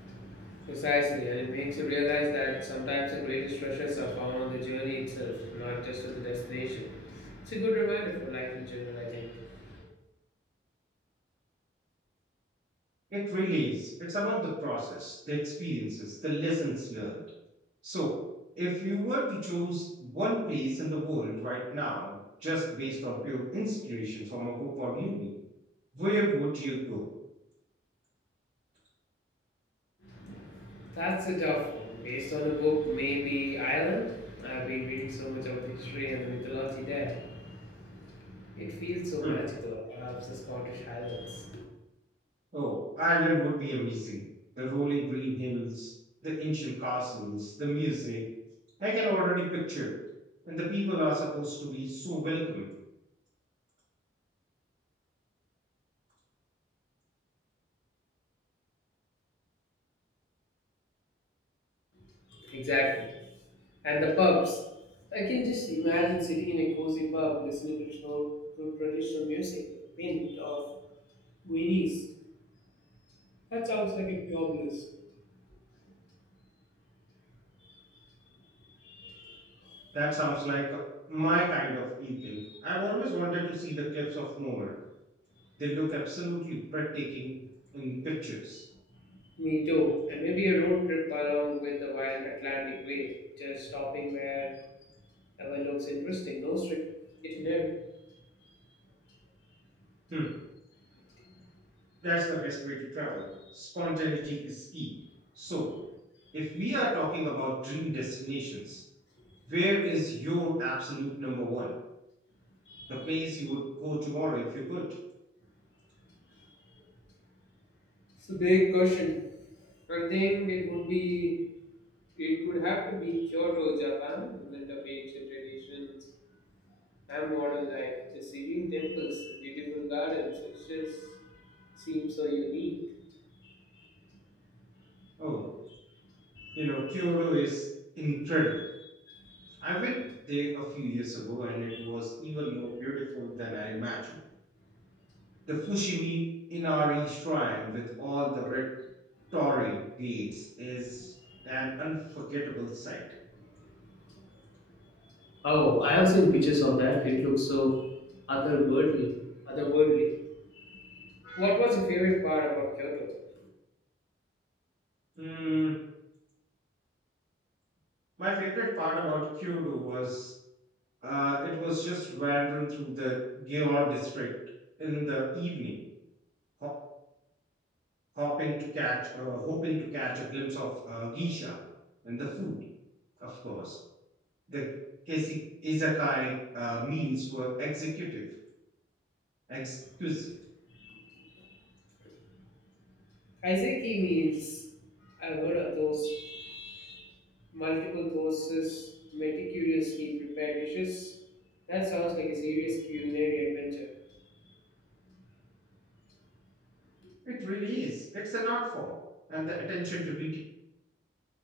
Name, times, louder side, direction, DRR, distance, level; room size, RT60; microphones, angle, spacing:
voice 1, 0.0-9.9 30.0-41.6 62.3-63.3 63.8-64.6 65.1-68.3 68.6-69.6 70.0-70.6 71.4-72.0 73.5-74.8 78.8-79.8 82.2-82.6 89.4-94.5 95.4-96.8 97.2-97.7 101.3-101.4 112.7-113.1 118.3-119.2 119.9-121.4 122.2-125.9 127.1-131.3 131.7-132.7 133.4-133.5 133.8-133.9 136.4-136.9 139.1-139.6 141.7-141.9 151.2-151.5 153.4-153.7 154.1-154.2 155.4-158.0 158.3-159.1 159.5-160.1 160.5-163.1 190.8-191.5 193.4-194.6 195.2-197.1 197.5-201.1 201.7-203.9, left 1 dB, 85° left, -2 dB, 0.8 m, -31 dB
voice 2, 13.1-17.2 17.8-18.2 18.6-25.3 25.9-27.0 39.2-39.4 42.5-44.2 44.6-45.9 46.2-48.2 48.8-50.0 50.4-52.7 79.9-80.8 81.1-84.7 85.6-87.3 87.7-88.6 100.1-100.3 102.0-103.3 103.5-104.9 105.3-105.7 106.3-108.8 109.5-111.7 112.9-114.8 135.2-135.4 136.5-137.7 138.0-138.6 139.6-140.0 140.3-144.1 145.5-146.2 146.5-148.6 149.3-151.1 151.4-153.0 165.2-165.8 168.2-170.3 171.0-174.3 174.8-175.8 176.6-176.7 178.2-181.6 182.0-182.6 183.2-183.8 184.5-184.7 185.1-185.4 185.6-188.2 189.5-190.3 207.2-209.0 209.3-210.4, right 1 dB, 40° right, -9 dB, 0.7 m, -32 dB
2.5 x 2.4 x 2.8 m, 0.90 s
head